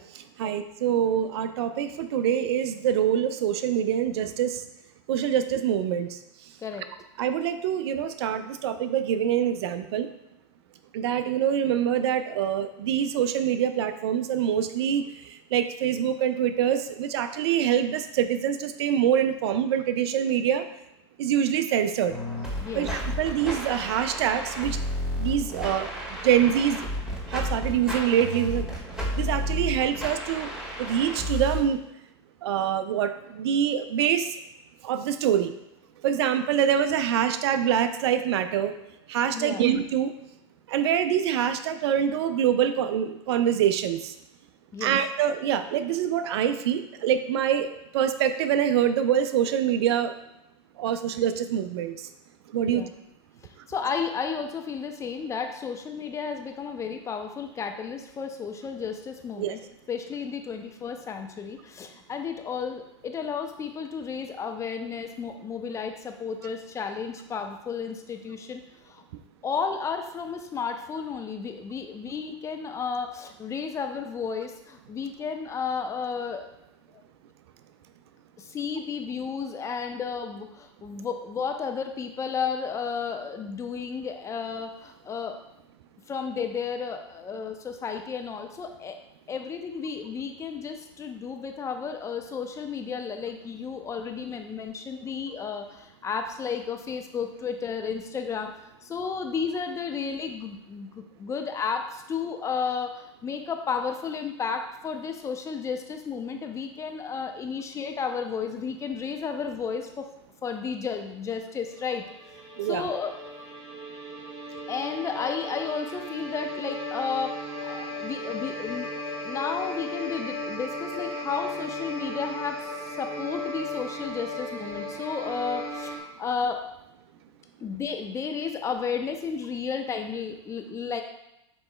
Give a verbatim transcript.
Hi. So our topic for today is the role of social media and justice, social justice movements. Correct. I would like to, you know, start this topic by giving an example that you know remember that uh, these social media platforms are mostly like Facebook and Twitters, which actually help the citizens to stay more informed when traditional media is usually censored. For Yes. example, these uh, hashtags which these uh, Gen Zs have started using lately, this actually helps us to reach to the uh, what the base of the story. For example, there was a hashtag Blacks Life Matter, hashtag Yeah. Me Too, and where these hashtags turn into global con- conversations. And Yes. uh, yeah, like this is what I feel. Like my perspective when I heard the word social media or social justice movements. What do you Yeah. think? So I, I also feel the same that social media has become a very powerful catalyst for social justice movements, Yes. especially in the twenty-first century, and it all it allows people to raise awareness, mo- mobilize supporters, challenge powerful institution. All are from a smartphone only. We we, we can uh, raise our voice. We can uh, uh, see the views and uh, w- w- what other people are uh, doing uh, uh, from their, their uh, society, and also e- everything we we can just do with our uh, social media. Li- like you already men- mentioned the uh, apps like uh, Facebook, Twitter, Instagram. So these are the really g- g- good apps to uh, make a powerful impact for this social justice movement. We can uh, initiate our voice, we can raise our voice for for the ju- justice, right? So Yeah. and i i also feel that like uh we, we n- now we can di- di- discuss like how social media have support the social justice movement. So uh, uh they they raise awareness in real time, l- l- like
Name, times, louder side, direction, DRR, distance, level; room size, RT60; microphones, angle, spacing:
voice 1, 0.0-4.6 5.1-6.2 7.2-10.1 10.9-20.6 21.2-22.2 22.7-22.9 23.2-24.8 25.2-26.9 27.3-28.6 29.2-30.5 30.8-31.8 32.4-34.3 34.8-35.5 36.0-38.7 39.1-40.1 40.7-44.1 44.8-50.1 50.8-52.0 52.5-52.9 59.4-59.5 112.6-112.9, right 9 dB, 65° right, 11 dB, 0.4 m, -25 dB
sound 1, 22.1-31.6, equal, 5° right, 1.7 m, -32 dB
voice 2, 39.3-39.7 44.7-45.0 52.6-52.9 53.7-59.6 59.9-68.6 68.9-69.0 69.4-76.5 78.4-85.4 86.1-89.0 89.3-98.5 98.8-110.1 110.4-112.0 112.6-113.1 114.7-118.9 119.2-126.6 127.6-131.0, left 6 dB, 20° left, 5 dB, 0.5 m, -32 dB
sound 2, 111.7-126.0, left 1 dB, 20° right, 1.4 m, -36 dB
7.5 x 3.0 x 2.2 m, 0.88 s
hypercardioid pair, 100°, 15 cm